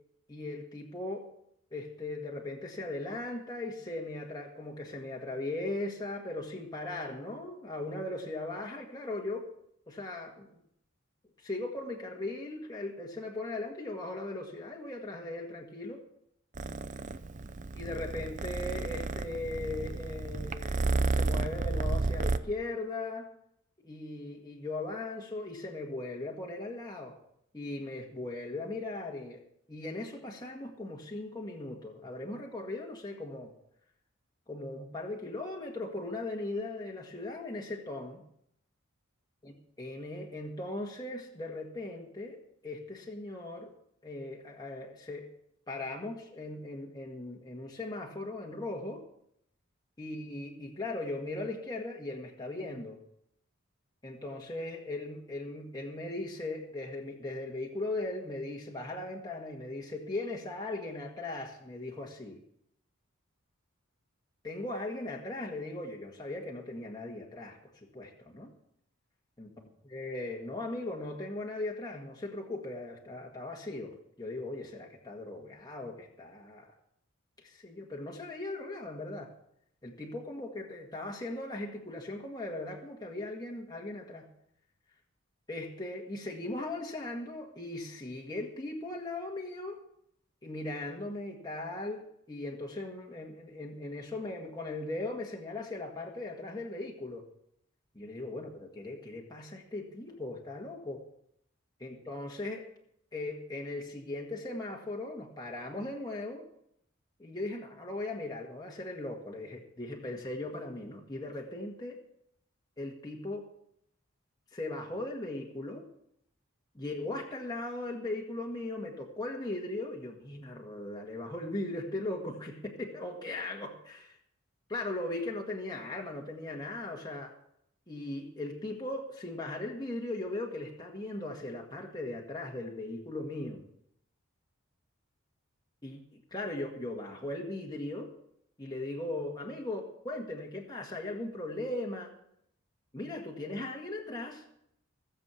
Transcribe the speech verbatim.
y el tipo este, de repente se adelanta y se me atra- como que se me atraviesa, pero sin parar, ¿no? A una velocidad baja y claro, yo, o sea, sigo por mi carril, él, él se me pone adelante y yo bajo la velocidad y voy atrás de él tranquilo. Y de repente este, eh, se mueve de nuevo hacia la izquierda y, y yo avanzo y se me vuelve a poner al lado y me vuelve a mirar y, y en eso pasamos como cinco minutos. Habremos recorrido, no sé, como, como un par de kilómetros por una avenida de la ciudad en ese tono. En- en- entonces, de repente, este señor, eh, a- a- se, paramos en, en- en- en un semáforo en rojo y, y- y claro, yo miro a la izquierda y él me está viendo. Entonces, él, él- él me dice, desde, mi- desde el vehículo de él, me dice, baja la ventana y me dice, ¿tienes a alguien atrás? Me dijo así. Tengo a alguien atrás, le digo yo. Yo sabía que no tenía nadie atrás, por supuesto, ¿no? Entonces, no, amigo, no tengo a nadie atrás, no se preocupe, está, está vacío. Yo digo, oye, ¿será que está drogado, que está, qué sé yo? Pero no se veía drogado, en verdad. El tipo como que te- estaba haciendo la gesticulación como de verdad, como que había alguien, alguien atrás. Este, y seguimos avanzando y sigue el tipo al lado mío y mirándome y tal. Y entonces un- en, en- en eso me, con el dedo me señala hacia la parte de atrás del vehículo. Y yo le digo, bueno, pero ¿qué le, qué le pasa a este tipo? ¿Está loco? Entonces, eh, en el siguiente semáforo nos paramos de nuevo y yo dije, no, no lo voy a mirar, no voy a hacer el loco, le dije, dije, pensé yo para mí, ¿no? Y de repente el tipo se bajó del vehículo, llegó hasta el lado del vehículo mío, me tocó el vidrio, y yo, mierda, le bajo el vidrio a este loco, ¿qué, o qué hago? Claro, lo vi que no tenía arma, no tenía nada, o sea, y el tipo, sin bajar el vidrio, yo veo que le está viendo hacia la parte de atrás del vehículo mío. Y, y claro, yo, yo bajo el vidrio y le digo, amigo, cuénteme, ¿qué pasa? ¿Hay algún problema? Mira, tú tienes a alguien atrás.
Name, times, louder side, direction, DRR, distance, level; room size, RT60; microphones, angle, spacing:
voice 1, 0.3-1.3 1.7-9.5 9.9-10.6 11.4-16.0 17.7-23.3 23.8-27.2 27.5-33.5 34.5-38.2 39.4-42.4 42.6-43.7 44.0-45.3 45.7-49.0 50.0-53.0 54.0-62.4 64.4-67.6 67.9-68.5 69.4-69.5 69.9-76.7 77.4-79.3 79.8-84.3 85.5-89.8 90.4-97.2 97.9-101.0 101.8-102.6 103.1-106.4 107.2-112.0 112.8-113.5 114.5-115.9 116.7-124.1 124.7-127.3 127.9-133.6 135.8-138.1 138.6-142.1 142.9-144.4, left 2 dB, 20° left, -1 dB, 1.8 m, -38 dB
Purr, 16.5-22.4, right 3 dB, 35° right, 0.6 m, -32 dB
17.0 x 7.6 x 7.1 m, 0.73 s
head